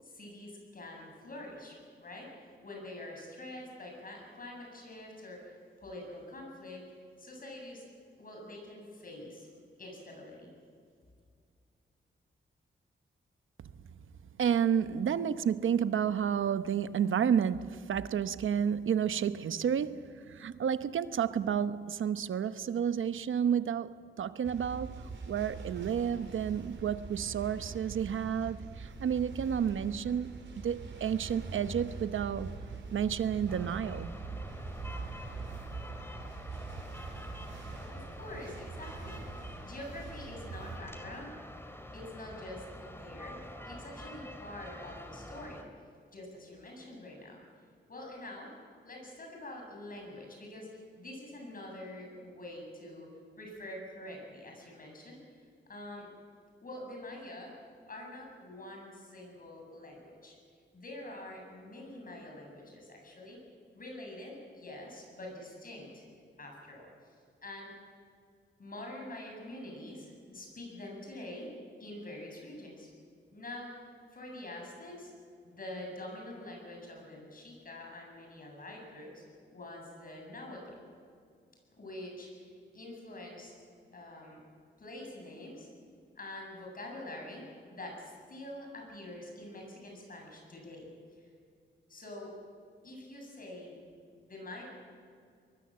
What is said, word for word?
cities can flourish, right? When they are stressed by climate shifts or political conflict, societies, well, they can face instability. And that makes me think about how the environment factors can, you know, shape history. Like you can talk about some sort of civilization without talking about where it lived and what resources it had. I mean, you cannot mention the ancient Egypt without mentioning the Nile. Of course, exactly. Geography is not background. It's not just there. It's actually part of the story, just as you mentioned right now. Well, and now let's talk about language because this is another way to refer correctly, as you mentioned. Um, well, the Maya are not one single language. There are many Maya languages, actually, related, yes, but distinct after all. And modern Maya communities speak them today in various regions. Now, for the Aztecs, the dominant language of the Mexica and many allied groups was the Nahuatl, which influenced um, place names and vocabulary that still appears in Mexican Spanish today. So if you say the Maya,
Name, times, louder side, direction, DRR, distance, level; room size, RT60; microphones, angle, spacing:
voice 1, 0.0-5.5 5.8-6.8 7.2-7.8 8.2-9.5 9.8-10.5 37.9-39.2 39.6-41.3 41.9-43.4 43.6-45.6 46.1-47.4 47.9-48.5 48.8-53.1 53.4-55.4 55.7-56.1 56.6-60.4 60.7-63.4 63.7-66.0 66.4-67.2 67.4-67.7 68.6-71.5 71.8-72.9 73.3-75.1 75.4-79.1 79.5-80.7 81.7-83.5 83.9-84.4 84.8-85.7 86.2-87.4 87.7-90.9 91.9-92.3 92.8-93.7 94.3-94.6, left 1 dB, 45° left, 0 dB, 7.9 m, -46 dB
voice 2, 14.4-20.0 20.4-23.9 24.2-24.9 25.3-28.6 29.0-30.3 30.6-32.5 32.9-34.1, right 8 dB, 90° right, 12 dB, 0.9 m, -30 dB
sound 1, 24.4-40.8, right 4 dB, 70° right, 4.8 m, -43 dB
sound 2, 33.5-45.6, left 1 dB, 10° left, 2.6 m, -47 dB
23.0 x 21.5 x 7.7 m, 2.2 s
wide cardioid pair, 110°, 20 cm